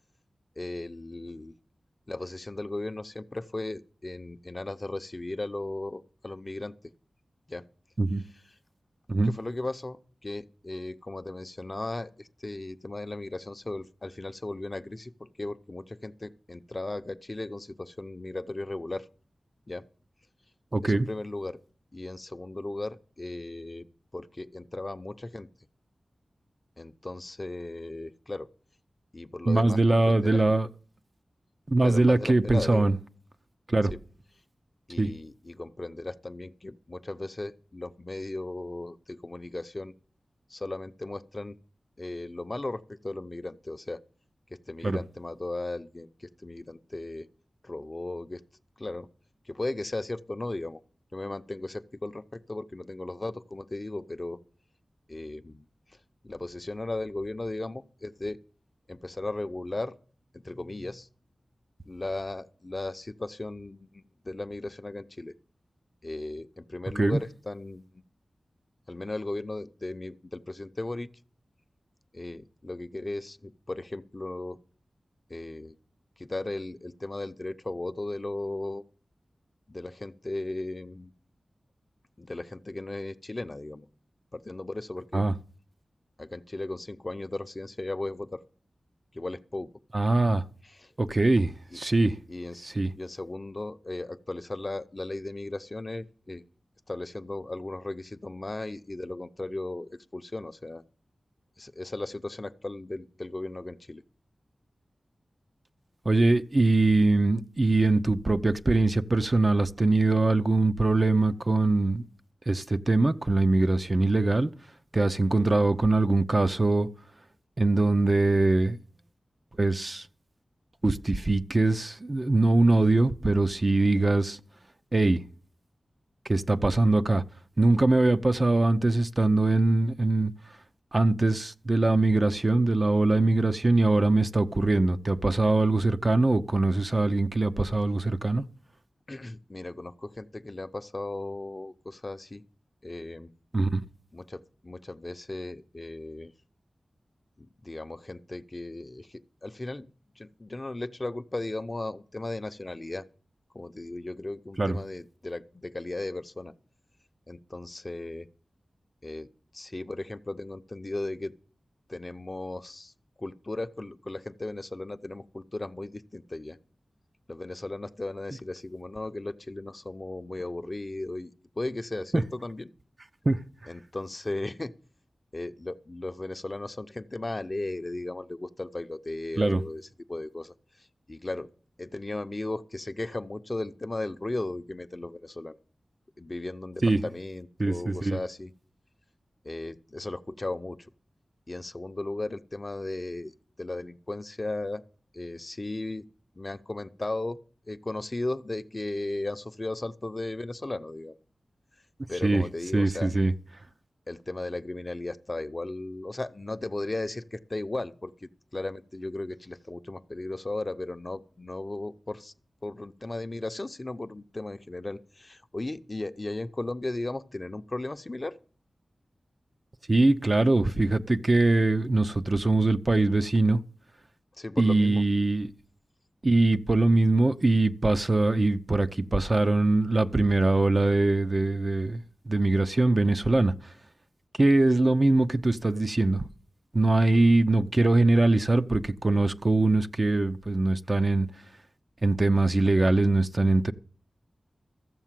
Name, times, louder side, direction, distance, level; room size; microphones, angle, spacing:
voice 1, 0.6-1.5 2.1-6.7 7.5-7.7 9.2-19.1 19.7-19.9 20.8-21.6 21.9-23.9 24.1-25.5 26.8-28.5 29.1-29.8 30.1-30.4 31.8-32.9 33.9-34.0 34.9-39.9 40.5-41.6 42.0-44.0 44.5-47.3 47.6-48.4 48.8-49.1 49.5-50.8 51.1-54.4 55.1-55.7 56.2-58.4 58.9-59.9 60.3-61.1 61.9-65.3 66.0-67.8 68.9-71.1 72.1-74.6 75.3-75.8 76.2-78.8 79.7-81.1 82.2-83.9 84.3-85.3 86.2-88.4 89.1-89.7 90.6-90.9 91.7-91.8 92.3-92.6 92.9-96.4 96.9-100.8 101.6-104.0 139.1-142.4 142.8-143.3 144.1-146.3 147.4-149.9 150.2-153.1 153.5-156.5 157.3-158.3 159.0-159.3 159.5-161.3 161.9-162.9 163.2-166.6 167.3-172.7 173.7-174.7 175.3-181.5 181.8-185.6 186.2-188.5 189.4-190.9 191.5-193.3 193.6-194.8 195.1-196.1 196.4-197.4 197.7-201.2 202.1-203.1 204.1-212.3 212.6-218.4 224.4-225.0, left 2 dB, 30° left, 0.6 m, -36 dB
voice 2, 20.7-21.1 29.5-30.7 31.7-32.9 33.7-33.9 35.0-35.1 44.8-45.0 67.0-67.2 85.1-85.3 89.9-90.4 91.0-92.1 92.6-92.9 106.1-112.0 112.5-114.5 114.9-116.9 117.6-118.8 119.6-120.1 120.8-124.4 124.9-125.2 126.3-127.2 127.6-130.3 130.9-138.4 143.5-143.8 154.6-154.8 172.1-172.2 173.3-173.4 179.4-179.6 186.8-187.0 187.6-188.2 202.2-202.4 202.7-203.3 219.9-223.6 224.6-225.5 226.2-233.5 234.4-236.3 236.7-241.3 242.0-243.7, right 2 dB, 35° right, 0.6 m, -22 dB
14.0 x 7.3 x 7.5 m
wide cardioid pair, 95°, 0 cm